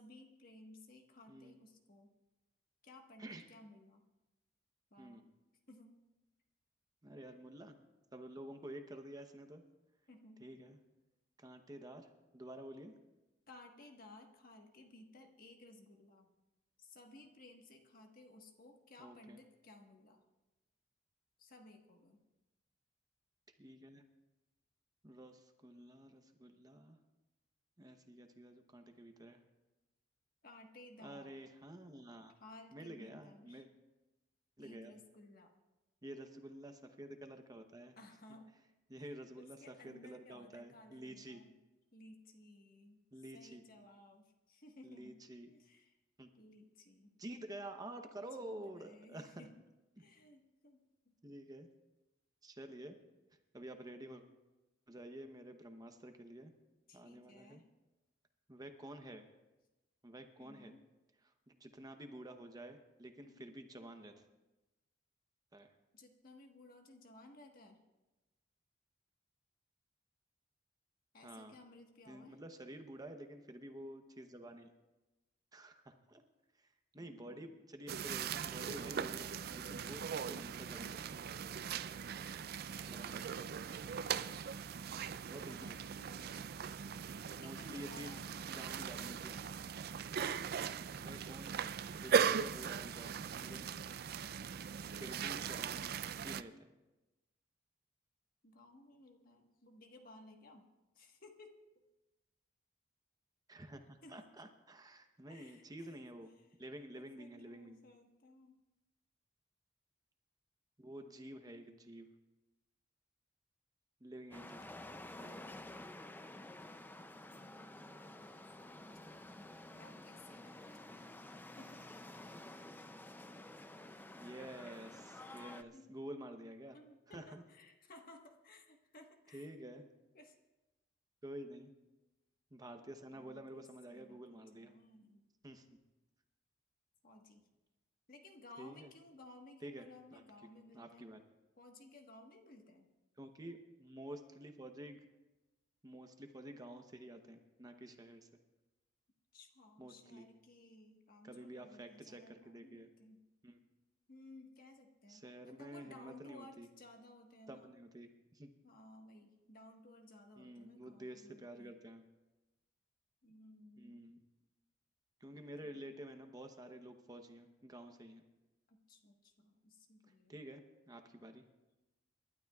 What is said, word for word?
भी प्रेम से खाते हम्म। उसको, क्या पंडित क्या मुल्ला। हम्म। वाह। अरे यार मुल्ला, सब लोगों को एक कर दिया इसने तो। ठीक है। कांटेदार, दोबारा बोलिए। कांटेदार खाल के भीतर एक रसगुल्ला, सभी प्रेम से खाते उसको, क्या ओके। पंडित क्या मुल्ला। सब एक हो गए। ठीक है। रसगुल्ला रसगुल्ला, ऐसी क्या चीज़ है जो कांटे के भीतर है? कांटेदार अरे हाँ, खाल के मिल गया, भीतर मिल एक गया। रसगुल्ला। ये रसगुल्ला सफेद कलर का होता है। हाँ, ये रसगुल्ला उसके सफेद अंदर कलर क्या का होता होता है, है, काले रंग का। लीची। लीची। लीची। सही जवाब। लीची। हम्म, लीची। जीत गया जीत आठ करोड़। गए। ठीक है। चलिए, अभी आप रेडी हो हो जाइए मेरे ब्रह्मास्त्र के लिए। आने ठीक वाला है। है। वह कौन है, वह कौन है हम्म। जो जितना भी बूढ़ा हो जाए लेकिन फिर भी जवान रहता है? जितना भी बूढ़ा हो जाए जवान रहता है, ऐसा क्या हाँ, अमृत पिया हुआ है। मतलब शरीर बूढ़ा है लेकिन फिर भी वो चीज जवान ही है। नहीं, बॉडी, चलिए बॉडी वही रहेगी लेकिन वो चीज हमेशा जवान रहेगी। बहुत इजी है, मोस्टली ये चीज गाँव में ज्यादा मिलती है। वह कौन है जो जितना बूढ़ा हो जाए लेकिन फिर भी जवान ही रहता है? गाँव में मिलता है, बुड्ढी के बाल है क्या। नहीं, चीज नहीं है वो, लिविंग लिविंग ऐसा बींग है, क्या लिविंग हो बींग। सकता है। वो जीव है, एक जीव, लिविंग एंटिटी। कैसे हो जाए। यस। यस, गूगल मार दिया क्या? ठीक है, कोई नहीं। भारतीय सेना बोला, मेरे को समझ आ गया, गूगल मार दिया। फौजी। लेकिन गांव ठीक में है। क्यों, गांव में क्यों ठीक है, बोला आपने, गांव आपकी में मिलता आपकी है। बात। फौजी के गांव में मिलता है। क्योंकि मोस्टली फौजी मोस्टली फौजी गांव से ही आते हैं, ना कि शहर से। अच्छा, मोस्टली, शहर के कभी कामचोर भी आप लोग भी फैक्ट चेक ज्यादा करके गांव में देखिए। रहते हैं। हम्म, हम्म, कह सकते हैं। शहर मतलब वो में हिम्मत डाउन नहीं टू होती, अर्थ ज्यादा होते हैं ना। तब नहीं होती। हाँ वही, डाउन टू अर्थ ज्यादा होते हैं ना हम्म, वो गांव देश के से लोग प्यार भी। करते हैं। हम्म। हम्म, क्योंकि मेरे रिलेटिव है ना, बहुत सारे लोग फौजी हैं, गांव से ही हैं। अच्छा अच्छा, इसीलिए। ठीक है, आपकी बारी।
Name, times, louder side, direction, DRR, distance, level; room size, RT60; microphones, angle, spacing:
voice 1, 0.0-2.1 2.8-4.0 4.9-5.3 5.7-6.0 10.1-10.7 13.5-16.3 16.8-20.2 21.4-22.2 30.4-31.5 32.4-33.7 34.6-35.5 38.0-38.5 39.4-41.6 41.9-43.0 43.3-45.1 45.4-46.0 46.3-47.1 48.2-49.6 50.0-51.1 56.9-57.6 60.4-60.8 63.2-63.5 65.9-67.8 71.1-72.4 76.9-77.4 79.7-80.0 85.9-86.3 87.4-89.0 92.1-92.4 93.4-93.7 98.4-100.7 100.9-101.6 104.0-104.3 105.3-106.0 106.4-106.5 106.9-108.6 117.3-121.2 121.6-121.9 125.2-125.9 126.7-129.5 130.1-130.3 133.1-135.2 137.0-137.5 138.1-141.1 141.6-142.9 149.3-153.2 154.1-157.7 158.6-161.7 163.2-163.9 165.3-165.9 168.7-170.4, left 2 dB, 50° left, 3 dB, 1.4 m, -59 dB
voice 2, 1.3-1.6 3.2-3.5 5.0-5.2 7.0-7.8 8.1-9.6 10.4-10.8 11.4-12.9 19.0-19.4 23.6-24.0 25.0-27.0 27.8-29.4 31.0-32.3 32.7-33.7 34.6-34.9 36.0-38.0 38.9-41.4 43.1-43.6 44.8-45.5 46.2-46.3 47.2-49.5 50.0-50.1 51.2-51.7 52.4-53.0 53.5-54.2 54.9-56.5 56.9-57.6 58.5-59.2 60.0-60.7 61.2-64.2 65.5-65.7 71.2-71.5 72.1-74.7 75.5-76.2 76.6-81.2 82.9-83.3 85.3-85.8 87.4-88.1 88.5-89.4 91.0-93.7 94.9-95.9 96.2-96.8 103.5-106.3 106.6-107.8 110.8-112.1 114.0-114.6 115.2-115.4 124.2-126.8 127.1-127.4 129.3-129.8 131.2-131.7 132.5-134.7 135.4-135.8 138.6-138.9 139.6-139.9 140.1-140.2 140.7-141.2 143.2-145.0 145.8-148.3 149.8-150.2 151.2-152.9 153.4-153.6 155.1-156.7 157.5-158.5 160.4-162.0 163.8-164.2 165.2-168.2 170.3-171.4, right 1 dB, 20° right, 6 dB, 0.8 m, -50 dB
sound 1, 77.9-96.4, right 7 dB, 55° right, 0.4 m, -39 dB
sound 2, 114.3-125.6, left 1 dB, 10° left, 0.4 m, -51 dB
28.5 x 12.0 x 2.4 m, 1.1 s
head